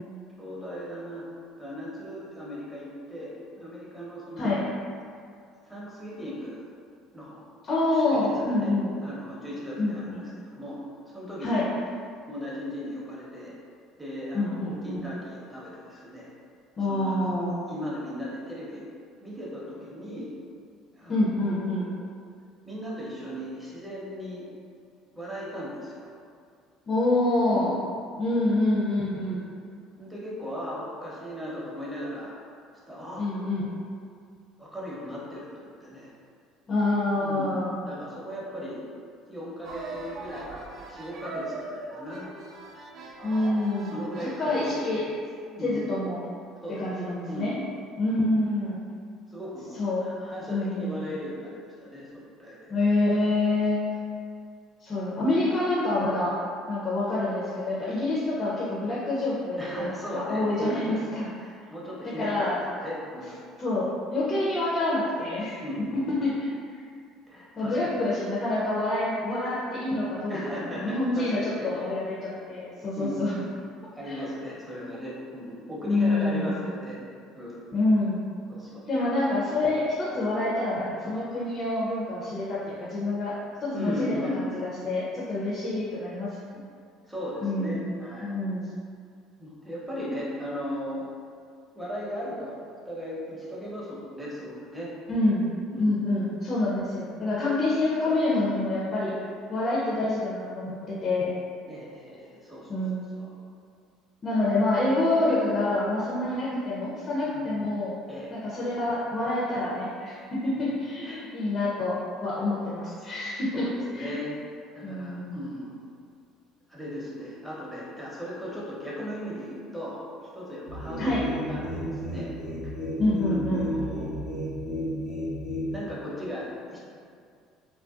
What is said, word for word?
兄弟だな、が夏アメリカ行って、アメリカのそのはい。サンクスギビングの祝日がね、ああ、あのじゅういちがつにあるんですけども、その時にはい。友達ん家に呼ばれて、で、あの大きいターキーを食べてですね、そのあの今までみんなでテレビ見てた時に、あのみんなと一緒に自然に笑えたんですよ。で、結構、ああ、おかしいなとか思いながらした、ああ、分かるようになってると思ってね。うん、だからそこやっぱりよんかげつぐらいか、よん、ごかげつぐらいかな。うん、そのぐらいそこから意識せずともって感じなんですね。うん。すごく反射的に笑えるようになりましたね、そのぐらいで。へえ。そう、アメリカなんかはまだなんかわかるんですけど、やっぱイギリスとかは結構ブラックジョークが多いじゃないですか。もうちょっとだから、そう余計にわからなくて、ブラックだしなかなか笑い笑っていいのかどうか日本人のちょっとあれが出ちゃって、そうそうそう。ありますね、それはね。お国柄がありますよね。うん。でもなんかそれ一つ笑えたらなんかその国の文化を知れたっていうか自分が一つの知れた感じがしてちょっと嬉しくなりますよね。そうですね。やっぱりね、あの笑いがあるとお互い打ち解けますもんね、すごくね。うんうんうん、そうなんですよ。だから関係性深めるのにもやっぱり笑いって大事だなと思ってて。ええ、そうそうそうそう。なのでまあ英語力がまあそんなになくても拙くてもなんかそれが笑えたらねいいなとは思ってます。そうですね。だから、うん、あれですね。あとね、それとちょっと逆の意味で言うと、一つやっぱハーモニーがあってですね。うんうんうん。なんかこっちが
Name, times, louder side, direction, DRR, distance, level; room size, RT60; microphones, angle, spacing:
voice 1, 0.4-1.3 1.6-4.6 5.6-6.7 7.1-7.4 7.9-8.7 9.0-10.8 11.1-11.6 12.3-13.6 14.0-16.3 16.9-18.8 19.2-20.3 21.0-21.9 22.6-24.5 25.1-26.1 27.5-27.8 30.0-32.3 32.9-33.2 34.6-35.5 35.8-36.1 37.2-38.8 39.3-42.3 43.9-45.0 45.5-45.9 46.6-47.6 49.3-52.7 59.6-63.4 65.6-66.4 67.3-68.2 70.3-71.7 72.0-72.1 72.9-77.0 77.3-77.6 78.5-78.8 83.7-84.5 87.1-88.4 89.4-91.1 91.7-92.6 92.9-94.9 95.7-96.0 101.7-102.8 103.1-103.3 107.3-107.6 108.1-108.4 110.5-111.2 113.5-114.3 114.7-115.8 116.7-122.3 122.6-122.7 123.2-124.2 125.7-126.8, equal, 5° right, -7 dB, 0.8 m, -37 dB
voice 2, 7.6-8.9 9.8-10.2 11.4-11.6 14.3-15.0 16.8-17.5 21.1-21.9 26.9-27.8 28.2-29.4 33.2-33.7 36.7-37.7 43.2-43.9 44.4-45.0 45.6-46.2 46.8-47.5 48.0-48.8 49.8-50.0 50.5-51.0 52.7-53.8 54.8-56.4 56.7-61.3 62.2-62.6 63.6-65.6 66.2-66.3 67.6-73.4 74.1-74.2 75.9-76.5 77.7-78.2 78.9-83.4 83.6-86.4 87.4-87.8 88.2-88.7 95.1-95.5 95.8-99.1 99.5-101.3 102.7-103.0 104.2-107.9 108.3-110.5 110.8-113.6 113.9-114.2 114.8-115.3 121.0-121.2 123.0-123.7, left 2 dB, 40° left, -7 dB, 0.5 m, -27 dB
sound 1, 39.6-44.8, right 2 dB, 50° right, 0.4 m, -40 dB
sound 2, 120.7-125.8, equal, 85° right, 0.9 m, -32 dB
2.5 x 2.2 x 2.4 m, 2.2 s
hypercardioid pair, 60°, 0 cm